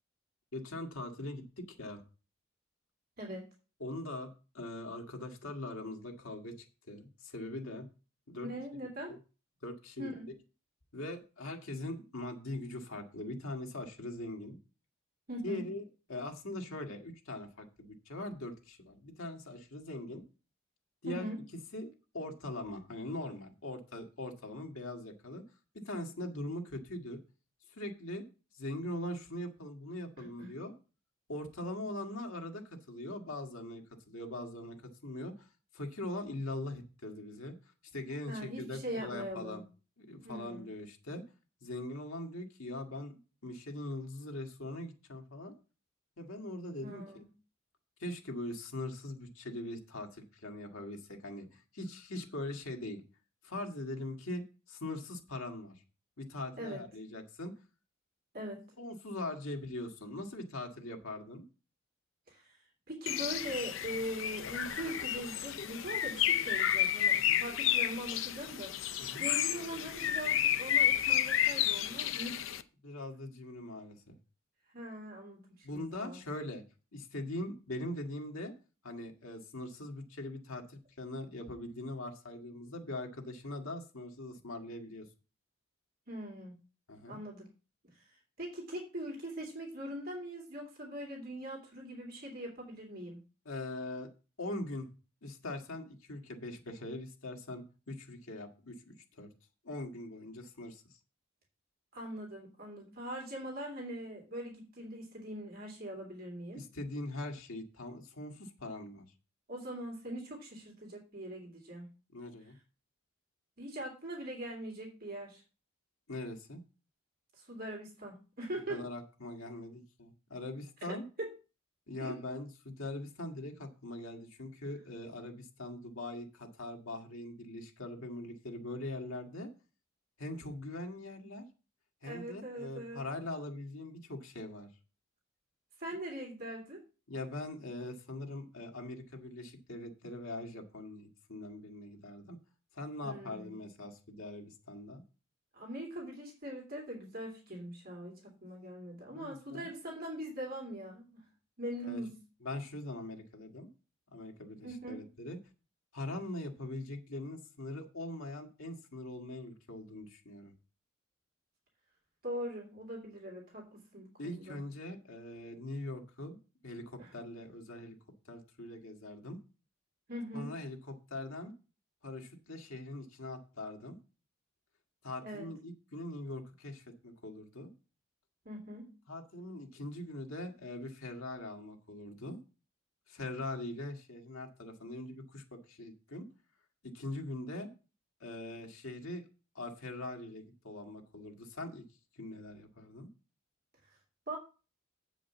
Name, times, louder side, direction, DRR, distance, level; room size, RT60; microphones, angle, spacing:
voice 1, 0.5-2.0 3.8-7.9 8.3-8.5 9.1-9.2 9.6-10.1 10.9-14.6 15.4-15.8 16.1-20.2 21.0-21.3 21.7-25.4 25.7-27.2 27.7-28.2 28.5-30.7 31.3-39.6 40.0-41.2 41.6-45.5 46.2-47.2 48.0-53.0 53.4-55.8 56.2-57.5 58.8-61.5 67.3-67.4 69.0-69.3 72.8-74.2 75.6-76.6 76.9-78.5 78.8-85.1 86.9-87.2 93.4-94.1 94.4-94.9 95.2-99.3 99.6-101.0 106.5-109.1 112.1-112.6 116.1-116.6 118.7-121.0 121.9-129.5 130.2-131.4 132.0-134.7 137.1-142.4 142.7-145.0 149.1-149.7 151.8-152.0 152.4-153.7 154.1-155.4 155.9-160.5 164.2-166.4 166.6-168.0 168.3-169.4 170.3-171.5 172.0-174.0 175.0-177.7 179.1-182.4 183.1-186.3 186.8-187.7 188.2-189.2 189.5-191.8 192.1-193.1, left 1 dB, 85° left, 2 dB, 1.7 m, -42 dB
voice 2, 8.4-9.1 10.0-10.3 15.3-15.7 21.1-21.4 30.2-30.5 38.3-39.6 40.2-40.7 46.8-47.2 56.6-56.8 58.3-58.6 62.3-62.5 62.9-68.7 69.2-72.4 74.7-76.2 86.1-86.6 87.1-87.5 88.4-93.2 101.9-106.6 109.5-111.9 113.6-115.4 117.4-118.8 120.9-121.3 122.0-122.1 132.0-133.0 135.8-136.8 143.0-143.5 145.5-151.2 151.6-152.2 154.6-155.0 162.2-164.6 167.0-167.1 170.1-170.5 175.2-175.5 178.4-178.9 194.3-194.4, right 1 dB, 45° right, -1 dB, 2.6 m, -42 dB
Bird, 63.1-72.6, left 11 dB, 65° left, 0.6 m, -31 dB
8.0 x 5.1 x 7.1 m, 0.33 s
head